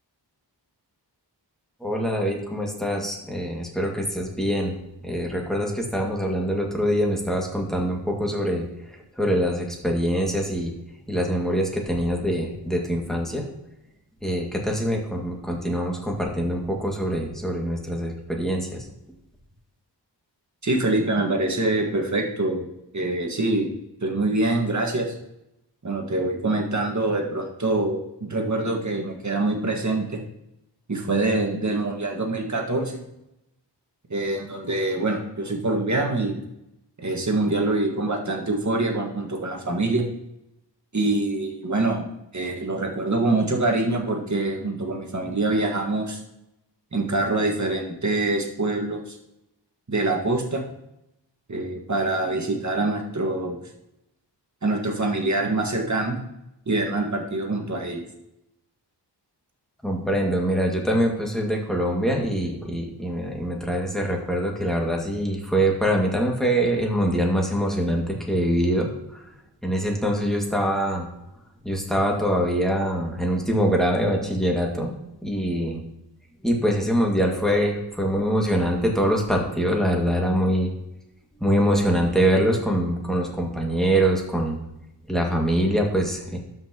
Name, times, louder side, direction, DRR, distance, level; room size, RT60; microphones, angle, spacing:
voice 1, 1.8-4.7 5.0-10.8 11.1-13.5 14.2-18.9 59.8-69.2 69.6-71.1 71.6-74.9 75.2-75.8 76.4-80.7 81.4-84.6 85.1-86.4, equal, ahead, 0 dB, 2.0 m, -24 dB
voice 2, 20.6-22.7 22.9-23.7 24.0-25.1 25.8-30.2 30.9-33.0 34.1-36.4 37.0-40.0 40.9-42.0 42.3-46.2 46.9-49.1 49.9-50.6 51.5-53.6 54.6-56.1 56.7-58.0, right 2 dB, 40° right, 2 dB, 1.7 m, -25 dB
12.5 x 5.7 x 2.9 m, 0.86 s
wide cardioid pair, 80°, 43 cm